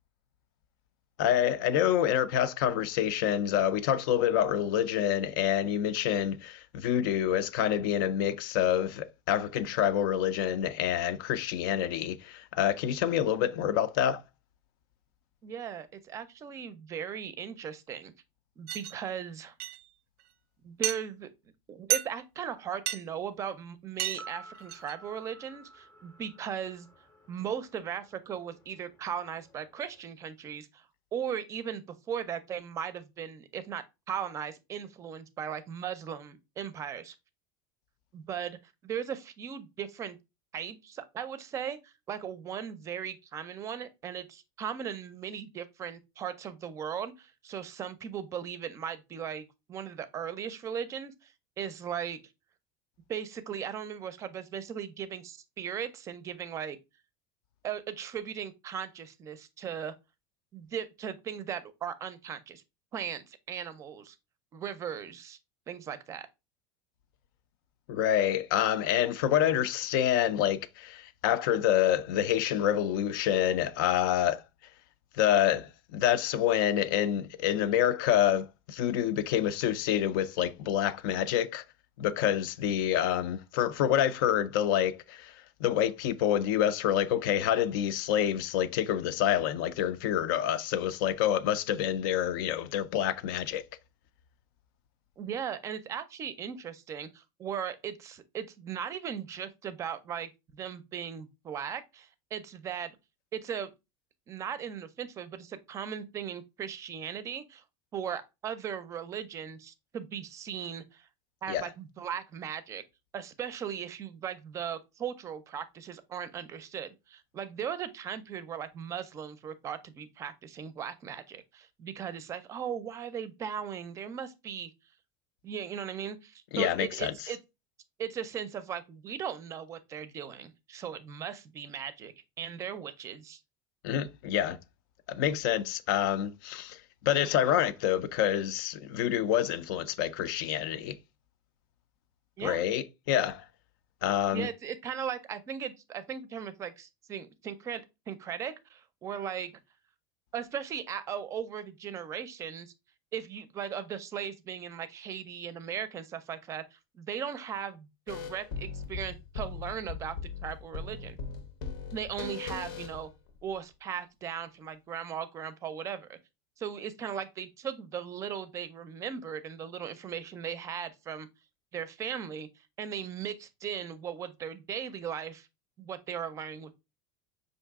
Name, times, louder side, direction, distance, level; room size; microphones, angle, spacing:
voice 1, 1.2-14.2 67.9-74.4 75.1-81.6 82.0-85.3 85.6-93.6 111.5-111.6 126.5-127.1 133.8-134.6 135.1-141.0 142.4-143.4 144.0-144.5, left 10 dB, 75° left, 0.5 m, -27 dB
voice 2, 15.4-18.1 18.6-19.5 20.6-21.3 21.7-26.9 27.3-30.8 31.1-37.1 38.1-38.6 38.8-40.2 40.5-52.2 53.1-56.8 57.6-59.9 60.5-62.6 62.9-64.2 64.5-65.4 65.7-66.3 95.2-103.0 103.3-103.7 104.3-107.6 107.9-111.1 111.4-112.8 113.1-124.7 125.4-127.4 128.0-133.4 142.4-142.6 144.3-149.5 150.3-152.7 153.1-160.2 160.4-161.2 161.9-163.1 163.4-166.2 166.6-171.3 171.7-175.5 175.8-176.7, right 8 dB, 25° right, 0.5 m, -38 dB
sound 1, 18.7-18.9 19.6-19.8 20.8-21.0 21.9-22.2 22.9-23.0 24.0-24.2 24.5-24.9, right 12 dB, 80° right, 0.5 m, -30 dB
sound 2, 24.0-28.2 28.5-28.6, right 2 dB, 25° left, 0.6 m, -52 dB
sound 3, 158.1-163.5, left 5 dB, 90° left, 0.9 m, -39 dB
5.5 x 2.6 x 3.5 m
supercardioid pair, 155°, 11 cm